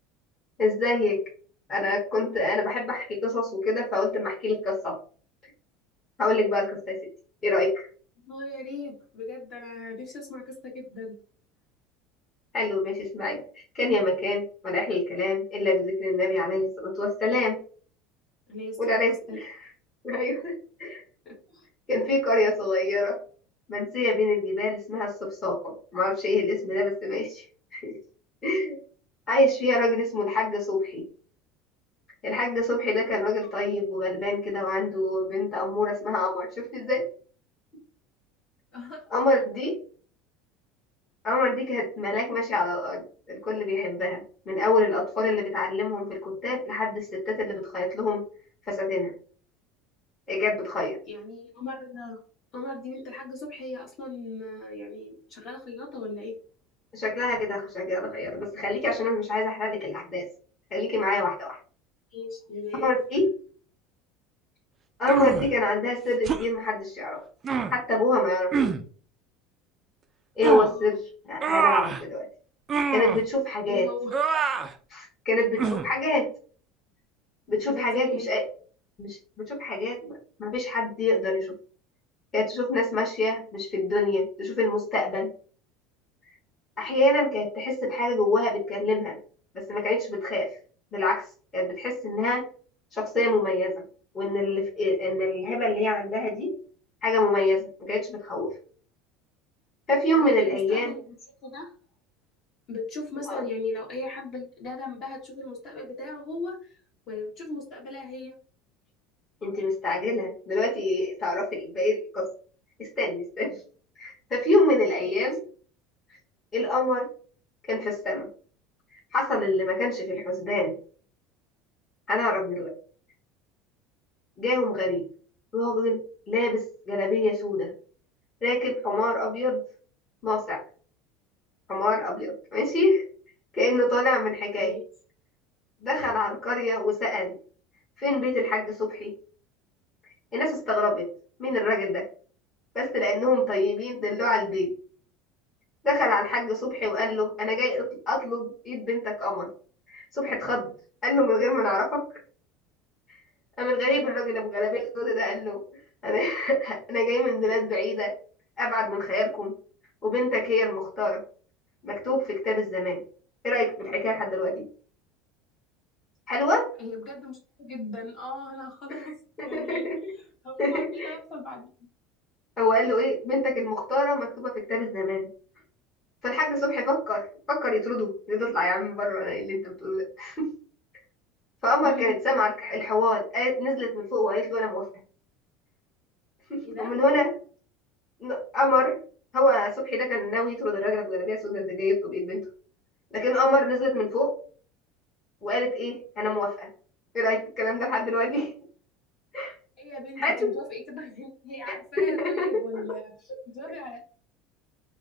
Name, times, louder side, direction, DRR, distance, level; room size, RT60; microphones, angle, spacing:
voice 1, 0.6-1.2 1.7-5.0 6.2-7.0 7.4-7.9 12.5-13.4 13.7-17.6 18.8-19.6 20.0-20.5 20.8-21.0 21.9-23.2 23.7-27.4 27.7-28.0 28.4-28.8 29.3-31.0 32.2-37.0 39.1-39.8 41.2-48.2 48.7-49.1 50.3-51.0 56.9-60.2 60.7-61.6 62.7-63.2 65.0-67.2 67.7-68.7 70.3-71.0 71.3-72.2 72.9-73.9 74.9-76.3 77.5-78.4 79.0-81.5 82.3-85.3 86.8-89.2 89.5-90.5 90.9-91.2 91.5-92.4 92.9-93.7 94.1-96.5 97.0-98.5 99.9-100.9 103.3-103.4 109.4-112.2 112.8-113.6 114.0-115.4 116.1-116.2 116.5-117.1 117.7-118.3 119.1-120.7 122.1-122.7 124.4-125.0 125.5-126.0 126.3-127.7 128.4-129.6 130.2-130.6 131.7-133.0 133.5-134.8 135.8-137.3 138.0-139.1 140.3-141.1 141.4-142.0 142.7-144.7 145.8-149.5 149.9-150.7 151.0-152.0 153.6-155.6 156.0-158.1 158.6-159.5 160.0-161.2 161.8-163.0 163.4-164.6 166.3-166.7 168.9-169.0 169.4-170.0 170.6-171.1 172.6-175.3 176.2-180.5 181.6-184.9 186.5-187.3 188.2-189.0 189.3-192.4 193.1-194.3 195.4-196.7 197.1-198.5 199.3-199.6 200.2-200.5 201.6-202.8 203.7-203.8, left 2 dB, 20° left, -6 dB, 1.3 m, -26 dB
voice 2, 8.2-11.1 18.5-19.4 21.2-21.7 33.4-33.5 38.7-39.4 51.1-52.2 52.5-56.3 62.1-62.9 70.6-70.9 73.6-74.1 77.7-78.3 100.1-101.2 101.4-101.7 102.7-106.7 107.1-108.4 115.0-115.3 134.6-134.8 153.9-154.3 166.8-169.1 169.4-169.9 170.4-171.7 181.8-182.1 186.6-186.9 199.8-204.0, left 2 dB, 40° left, -2 dB, 1.5 m, -37 dB
sound 1, 65.1-65.5 66.2-66.5 67.4-67.8 68.5-68.8 70.4-70.7 71.4-72.0 72.7-73.2 74.1-74.7 75.6-75.9, right 6 dB, 25° right, 0.3 m, -25 dB
4.7 x 2.1 x 2.7 m, 0.41 s
cardioid pair, 160°, 0 cm